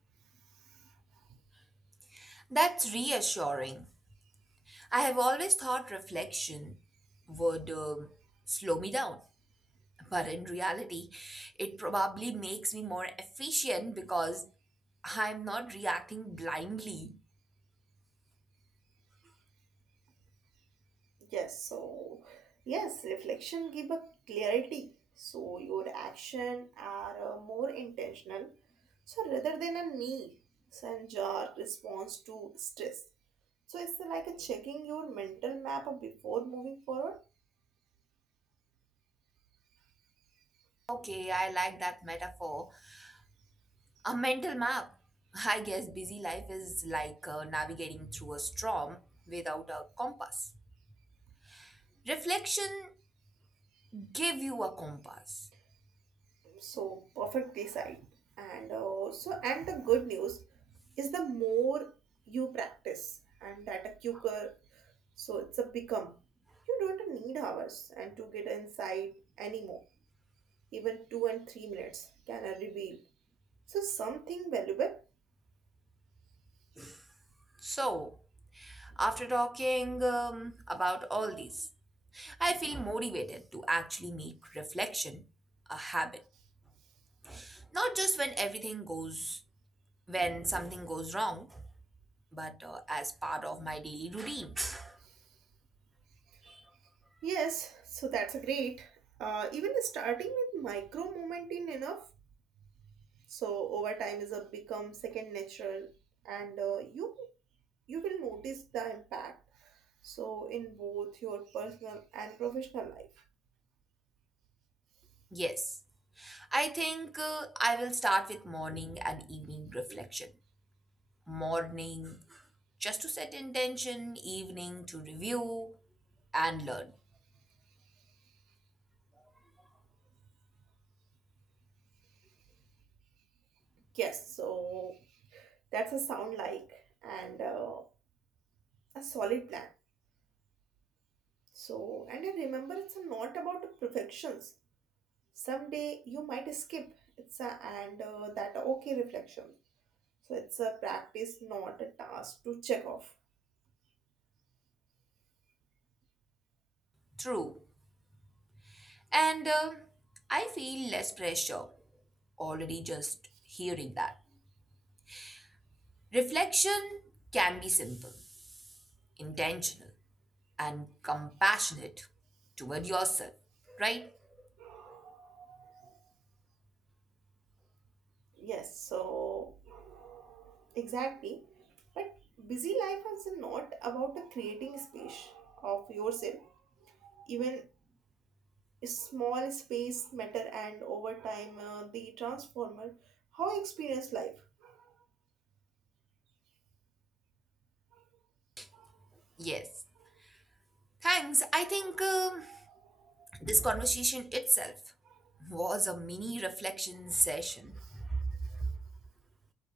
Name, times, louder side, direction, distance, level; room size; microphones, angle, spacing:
voice 1, 2.1-3.9 4.7-6.7 7.3-8.1 8.5-9.3 10.0-14.5 15.0-17.2 40.9-43.2 44.0-44.9 45.3-49.0 49.3-50.4 51.5-51.8 52.1-52.9 53.9-55.4 76.8-77.0 77.6-78.2 78.5-81.7 82.1-85.3 85.7-86.2 87.2-89.4 90.1-91.6 92.3-95.0 96.4-96.6 115.3-115.8 116.2-120.3 121.3-122.4 122.8-125.7 126.3-127.0 157.2-157.6 158.7-159.9 160.3-161.8 162.4-163.1 163.5-164.2 165.1-165.5 166.1-168.2 169.2-169.9 170.6-172.1 172.6-173.3 173.7-174.1 198.6-198.7 199.4-199.7 201.0-202.6 203.4-204.8 205.4-208.2 208.6-208.7, right 2 dB, 15° right, 0.4 m, -34 dB
voice 2, 21.3-28.5 29.1-30.3 30.7-33.0 33.7-37.2 56.4-58.0 58.4-60.4 61.0-61.9 62.3-64.8 65.2-66.2 66.7-69.8 70.7-73.0 73.7-75.0 96.4-96.5 97.2-102.1 103.3-105.9 106.2-107.3 107.9-109.7 110.0-113.2 133.9-135.0 135.3-137.9 138.9-139.7 141.5-144.5 145.4-146.9 147.3-149.5 150.3-153.1 174.6-176.0 178.4-181.6 182.0-186.5 186.8-187.7 188.8-193.0 193.3-194.8 198.7-198.9 202.4-203.3 205.1-205.2 207.9-208.0, right 7 dB, 70° right, 0.4 m, -37 dB
2.3 x 2.2 x 2.8 m
supercardioid pair, 70°, 0 cm